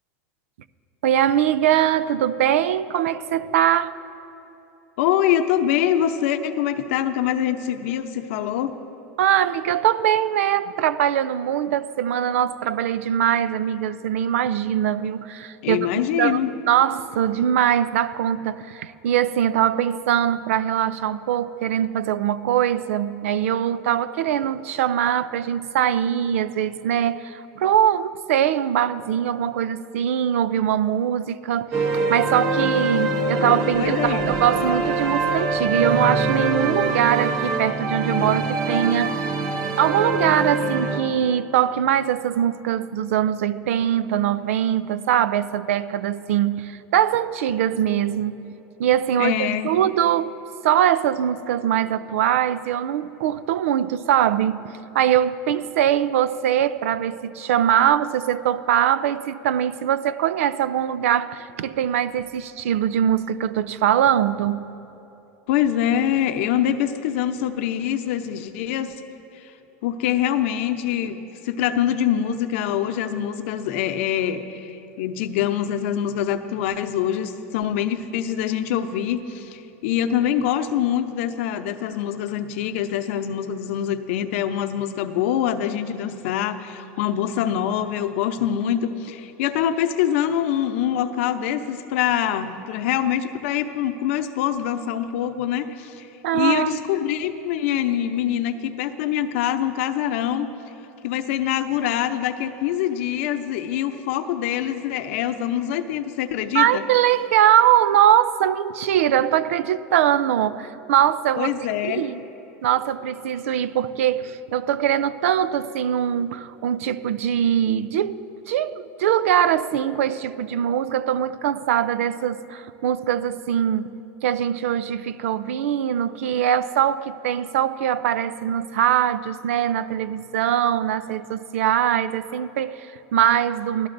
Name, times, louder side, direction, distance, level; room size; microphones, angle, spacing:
voice 1, 1.0-3.9 9.2-15.8 16.2-16.4 16.7-31.8 32.1-39.2 39.8-50.4 50.6-64.7 96.2-96.8 106.5-111.5 111.8-112.2 112.6-133.9, right 10 dB, 90° right, 0.5 m, -22 dB
voice 2, 5.0-8.7 15.6-16.5 33.4-34.3 49.2-49.7 65.5-68.9 69.8-96.1 96.3-100.5 101.0-106.8 111.3-112.1, left 10 dB, 75° left, 0.8 m, -24 dB
sound 1, 31.7-41.0, right 3 dB, 45° right, 1.5 m, -24 dB
24.0 x 15.5 x 2.6 m
supercardioid pair, 115°, 7 cm